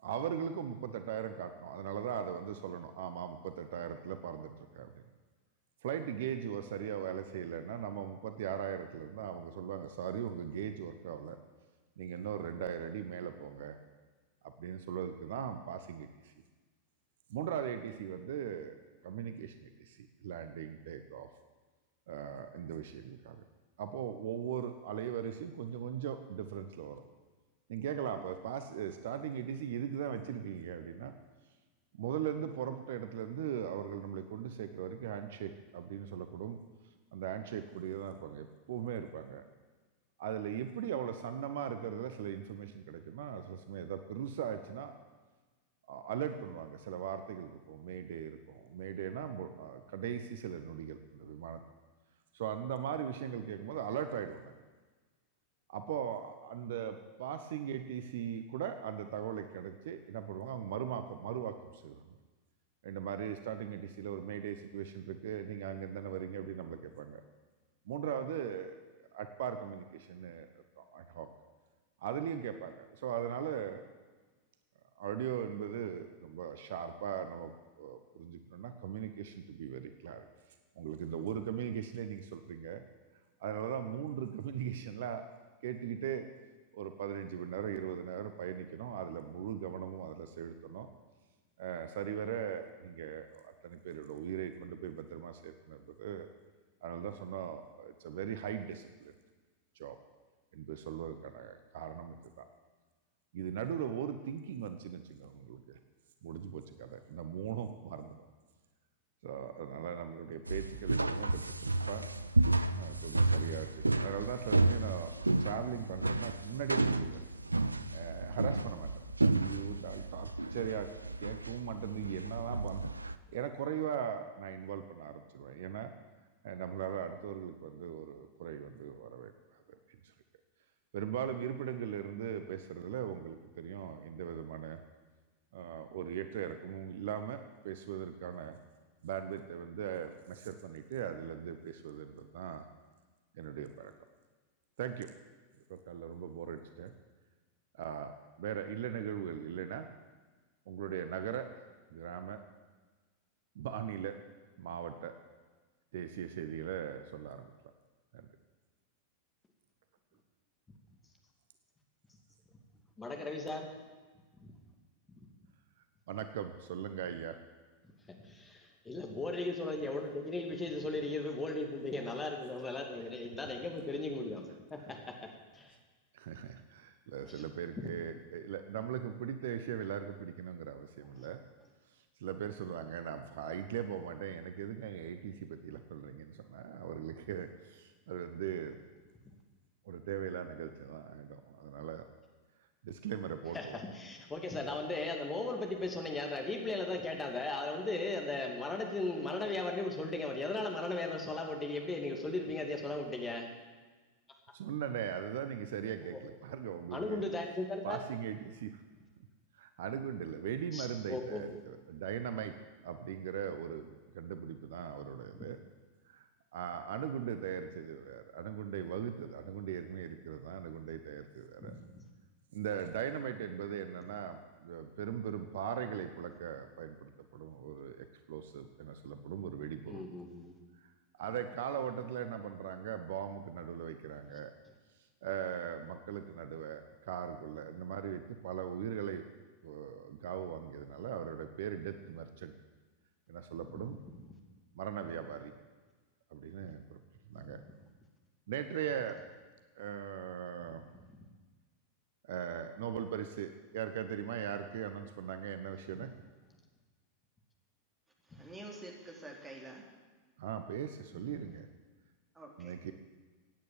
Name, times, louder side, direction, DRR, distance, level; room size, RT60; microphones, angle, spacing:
voice 1, 0.0-5.0 5.8-11.4 12.0-13.8 14.4-16.3 17.3-18.8 19.0-21.3 22.1-23.4 23.8-27.0 27.7-31.1 32.0-36.6 37.1-39.4 40.2-44.9 45.9-51.6 52.3-54.5 55.7-62.2 62.8-67.2 67.9-68.8 69.1-70.5 70.8-71.3 72.0-73.8 75.0-80.2 80.8-82.8 83.4-85.2 85.6-86.2 86.7-90.9 91.6-96.3 96.8-99.1 99.8-100.0 100.5-102.5 103.3-105.8 106.2-108.1 109.2-112.0 112.8-115.1 115.4-117.2 117.9-118.9 119.3-120.9 121.2-125.9 126.4-129.3 129.7-130.1 130.9-134.8 135.5-138.6 139.0-142.6 143.3-143.9 144.8-145.1 145.7-146.9 147.7-148.1 148.4-149.9 150.7-151.6 151.9-152.4 153.5-154.2 154.6-155.2 155.9-157.5 158.1-158.3 166.1-167.4 174.8-174.9 176.1-181.4 181.9-188.7 189.8-192.1 192.8-193.8 204.5-207.2 207.8-208.8 209.6-212.5 212.8-215.6 216.1-221.8 222.5-230.1 231.2-234.5 235.2-239.3 239.6-242.5 243.3-244.0 244.7-245.5 246.3-247.0 247.3-247.6 248.5-249.2 249.8-250.8 252.2-256.1 260.4-261.7 262.6-262.9, right 9 dB, 55° right, 10 dB, 0.8 m, -39 dB
sound 1, 110.5-123.1, right 2 dB, 80° right, 0.4 m, -32 dB
voice 2, 163.0-163.7 164.4-164.5 168.3-174.4 174.7-175.1 175.5-175.7 177.3-177.4 177.8-177.9 193.5-203.5 206.1-206.2 206.9-208.0 210.7-211.4 221.6-222.0 229.8-230.5 247.4-247.5, left 2 dB, 15° left, 2 dB, 2.4 m, -37 dB
voice 3, 258.2-259.9 262.3-262.7, right 2 dB, 10° right, 0 dB, 3.3 m, -48 dB
16.0 x 9.4 x 7.4 m, 1.3 s
figure-of-eight pair, 90°, 0 cm